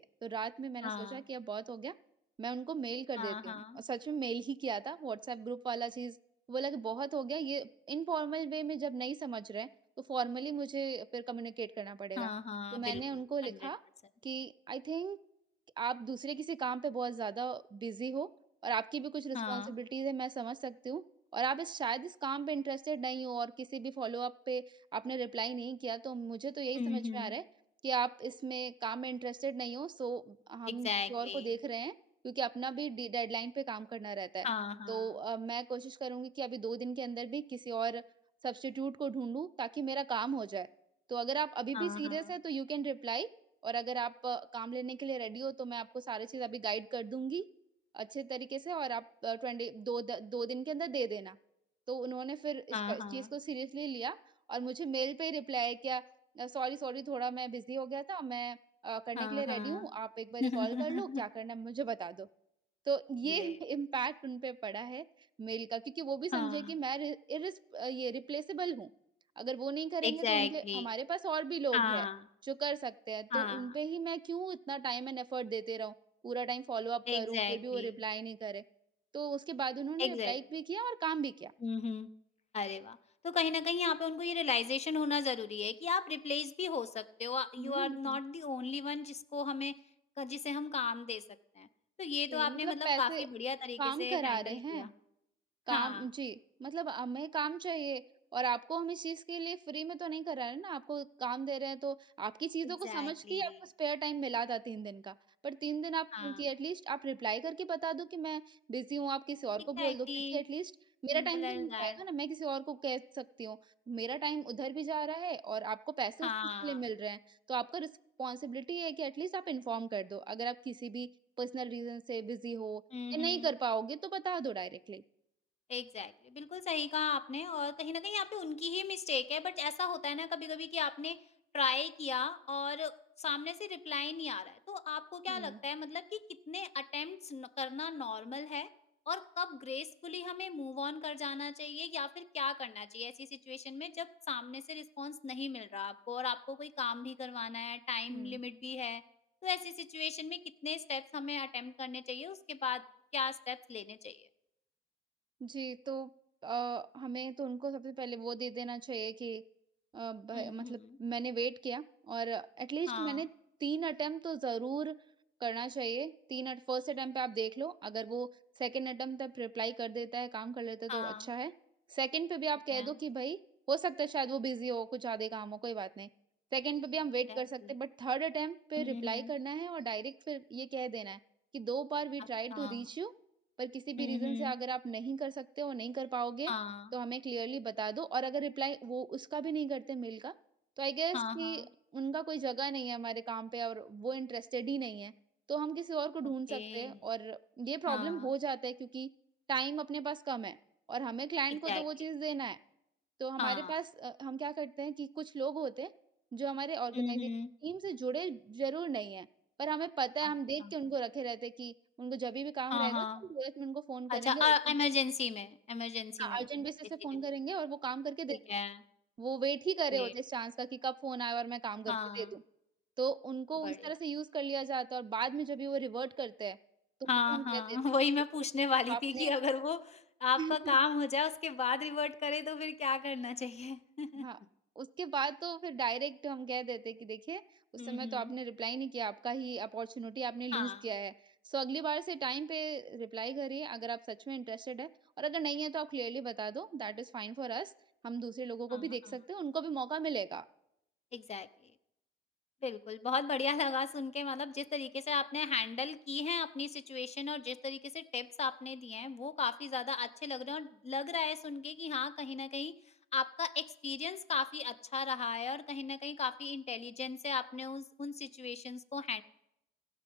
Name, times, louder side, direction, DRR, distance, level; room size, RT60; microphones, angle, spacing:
voice 1, 0.0-1.9 2.4-6.1 6.5-9.7 10.0-12.3 12.7-13.8 14.2-15.2 15.8-18.3 18.6-21.0 21.3-27.4 27.8-31.9 32.2-34.5 34.9-38.0 38.4-40.7 41.1-43.3 43.6-47.5 47.9-51.4 51.9-54.2 54.5-56.0 56.4-58.6 58.8-62.3 62.9-65.0 65.4-68.9 69.4-72.0 72.5-75.9 76.2-78.6 79.1-81.5 87.6-88.2 92.3-93.3 93.8-94.9 95.7-98.0 98.3-105.1 105.4-110.7 111.0-113.6 113.9-116.3 116.6-117.9 118.2-121.1 121.4-122.8 123.1-125.0 135.3-135.6 148.1-148.4 155.4-156.1 156.4-159.4 159.9-163.3 163.6-165.0 165.4-168.3 168.6-171.5 171.9-173.4 173.7-176.1 176.5-181.2 181.5-183.1 183.6-186.5 186.9-190.3 190.8-191.6 191.9-195.1 195.5-199.1 199.5-200.6 200.9-202.6 203.2-205.9 206.3-207.3 207.6-209.3 209.6-213.0 213.3-214.5 216.2-218.4 219.2-222.4 223.0-226.6 227.0-227.8 228.9-229.3 230.4-230.8 234.2-234.4 234.8-237.4 237.8-241.1 241.5-244.9 245.2-247.7 248.0-250.4, right 6 dB, 25° right, 16 dB, 0.3 m, -37 dB
voice 2, 0.8-1.2 3.2-3.8 12.2-13.6 19.3-19.7 26.8-27.3 30.7-31.5 34.4-35.1 41.7-42.3 52.7-53.3 59.2-59.9 60.4-61.2 63.3-63.6 66.3-66.7 70.0-70.9 71.7-72.2 73.3-73.8 77.1-77.9 80.0-80.3 81.6-82.1 82.5-83.0 83.2-89.8 90.2-91.2 91.6-91.7 92.0-94.9 95.7-96.0 102.6-103.5 106.1-106.4 109.8-110.4 111.1-112.0 116.2-116.8 122.9-123.5 125.7-131.2 131.5-136.2 136.5-138.7 139.1-149.0 149.4-152.8 153.1-154.3 160.3-161.0 162.9-163.2 170.9-171.3 172.7-172.9 177.3-177.4 178.8-179.3 182.5-182.8 184.0-184.5 186.5-186.9 191.1-191.7 196.5-197.0 197.9-198.3 201.7-201.8 203.4-203.7 206.9-207.5 210.6-210.7 212.7-213.2 214.1-216.4 217.1-217.2 218.3-218.8 219.9-220.1 221.9-222.3 223.6-223.9 227.1-234.3 237.8-238.3 240.5-240.8 248.7-248.9 251.1-251.5 252.6-262.7 263.1-269.2, left 5 dB, 35° left, 16 dB, 0.6 m, -36 dB
16.0 x 5.9 x 5.4 m, 0.83 s
cardioid pair, 90°, 20 cm